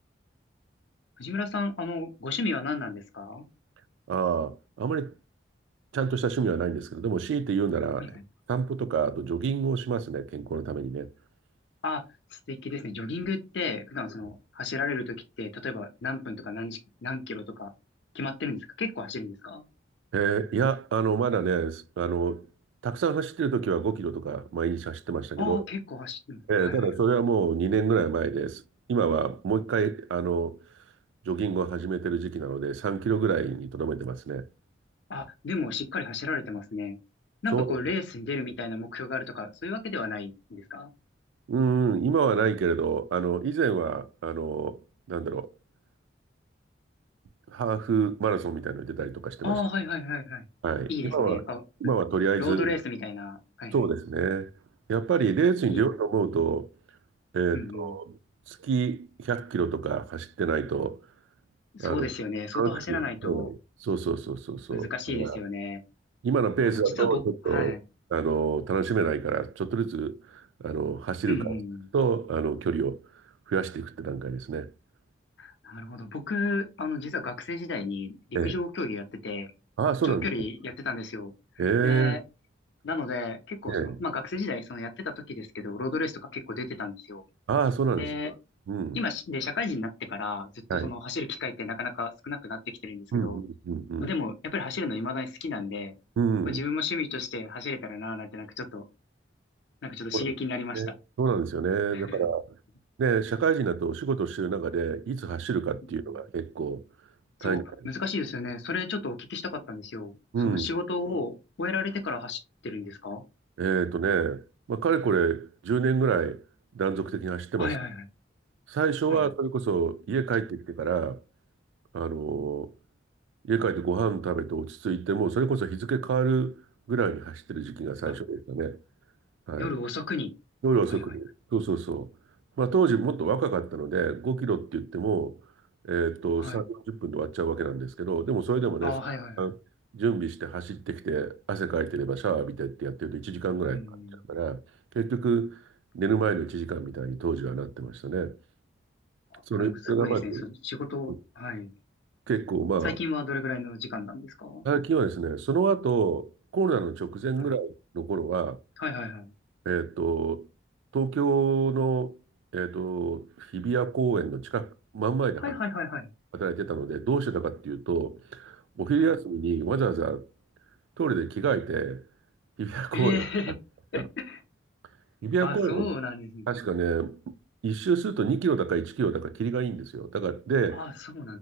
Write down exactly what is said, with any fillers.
藤村さん、あの、ご趣味は何なんですか？はああ、あまりちゃんとした趣味はないんですけど、でも強いて言うなら、い。散歩とか、あとジョギングをしますね、健康のためにね。あ、素敵ですね。ジョギングって、普段その、走られるときって、例えば何分とか何時、何キロとか決まってるんですか？結構走るんですか？えーいや、あの、まだね、あの、たくさん走ってる時はごキロとか毎日走ってましたけど、ああー、結構走ってます。えーただはいはい。それはもうにねんぐらい前です。今はもう一回、あの、ジョギングを始めてる時期なので、さんキロぐらいにとどめてますね。あ、でもしっかり走られてますね。なんかこう、そレースに出るみたいな目標があるとか、そういうわけではないんですか？う、うん、今はないけれど、あの、以前は、あの、なんだろう、ハーフマラソンみたいなのに出たりとかしてましああー、はいはいはいはい。た。はい。いいですね。今は、あ、今はとりあえず、ロードレースみたいな。はいはい。そうですね。やっぱりレースに出ようといい。思うと、えっうんと、月ひゃっキロとか走ってないと、うん。あの、そうですよね。相当走らないとそうそうそうそうそうそう。難しいですだからよね。今のペーあの、スだと、ちょ実は僕、っと、はい。あの、楽しめないから、ちょっとずつ、あの、走うんうる回数ん。と、あの、距離を増やしていくって段階ですね。なるほど。僕、あの、実は学生時代に陸ええ。上競技やってて、ああ、そうな長距離んですね。やってたんですよ。へえ、で、なので、結構その、ええ。まあ学生時代、そのやってた時ですけど、ロードレースとか結構出てたんですよ。ああ、そうなんですね。で、うん。今し、で、社会人になってからずっとはい。その走る機会ってなかなか少なくなってきてるんですうん、うけど、ん、うん、うん。まあでも、やっぱり走るの未だに好きなんで、うん。自分も趣味として走れたらなーなんてなんかちょっと、なんかちょっと刺激になりましね、た。そうなんですよね。だから、ね、社会人だとお仕事をしてる中で、いつ走るかっていうのが結構大変。そう、難しいですよね。それちょっとお聞きしたかったんですよ。その仕うん。事を終えられてから走ってるんですか？はえっとね、まあ、かれこれじゅうねんぐらい断続的に走ってます。いはいはい。最初はい。はそれこそ家帰ってきてから、あの、家帰ってご飯食べて落ち着いて、もうそれこそ日付変わるぐらいに走ってる時期が最初あ、でしたね。はい。夜遅くに。夜遅くに。はいはいはい。そうそうそう。まあ当時もっと若かったので、ごキロって言っても、えっと、さん、はい。よんじゅっぷんで終わっちゃうわけなんですけど、でもそれでもね、あ、はいはいはい。準備して走ってきて、汗かいてればシャワー浴びてってやってるといちじかんぐうらいかかっちゃうん。から、結局寝る前のいちじかんみたいに当時はなってましたね。それ、それすごいですね。それがまず、仕事、はい。結構まあ、最近はどれぐらいの時間なんですか？は最近はですね、その後、コロナの直前ぐらいの頃は、いはいはい。えっと、東京の、えっと、日比谷公園の近く、真ん前ではいはいはいはい。働いてたので、どうしてたかっていうと、お昼休みにわざわざトイレで着替えて、日比谷公園、ええ日比谷あ、公園、そうなんですね。確かね、一周するとにキロだかいちキロだか霧がいいんですよ。だから、で、あ、そうなん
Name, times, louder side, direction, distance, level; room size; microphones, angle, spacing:
voice 1, 1.2-3.4 8.0-8.2 11.8-12.0 12.3-17.7 18.1-19.6 25.4-26.9 35.1-37.0 37.4-40.9 49.4-50.4 50.9-51.9 52.4-53.9 55.7-55.8 57.5-57.9 61.7-63.5 64.7-65.8 66.6-67.8 71.3-71.9 75.4-79.5 80.0-81.3 81.8-82.2 82.8-87.2 87.9-88.3 88.9-93.4 94.0-95.9 96.4-98.8 99.8-100.8 101.9-102.3 106.0-106.1 107.4-107.6 107.8-110.1 110.4-113.2 117.6-118.1 119.1-119.2 128.0-128.1 129.6-130.3 130.9-131.0 136.4-136.6 138.8-139.5 143.7-144.2 149.3-151.7 152.8-154.6 157.4-157.5 158.8-159.3 165.4-166.1 169.0-169.1 172.9-173.5 173.9-174.4 175.4-176.5 180.7-181.4, left 3 dB, 70° left, 0.5 m, -33 dB
voice 2, 4.1-5.1 5.9-8.1 8.5-11.1 20.1-22.5 22.8-25.6 26.5-28.6 28.9-30.6 31.3-34.4 37.5-37.8 41.5-44.8 45.1-45.5 47.5-49.5 50.6-51.4 51.8-52.7 53.7-54.5 54.9-56.7 57.3-58.2 58.5-61.0 61.8-62.1 62.5-63.5 63.8-65.4 66.2-67.7 68.1-71.5 71.9-73.0 73.5-74.7 78.3-78.6 79.8-80.3 81.6-82.2 83.7-84.0 87.5-88.1 88.7-89.0 90.7-90.9 93.1-94.1 96.2-96.6 100.7-100.9 101.2-102.4 103.0-106.8 107.4-107.6 110.3-110.7 113.6-114.4 114.7-116.4 116.7-117.8 118.7-121.2 121.9-122.7 123.5-126.6 126.9-128.8 129.5-129.7 130.6-132.1 132.6-135.3 135.9-138.9 139.4-139.5 139.9-143.8 144.3-144.6 144.9-145.6 145.9-148.4 149.5-150.4 152.3-153.0 154.6-158.6 159.7-160.5 160.9-162.2 162.5-165.4 166.3-170.2 171.0-172.0 172.6-173.2 173.9-174.0 175.2-175.9 176.5-177.3 177.6-180.9, right 6 dB, 85° right, 0.3 m, -27 dB
3.1 x 2.5 x 2.7 m
head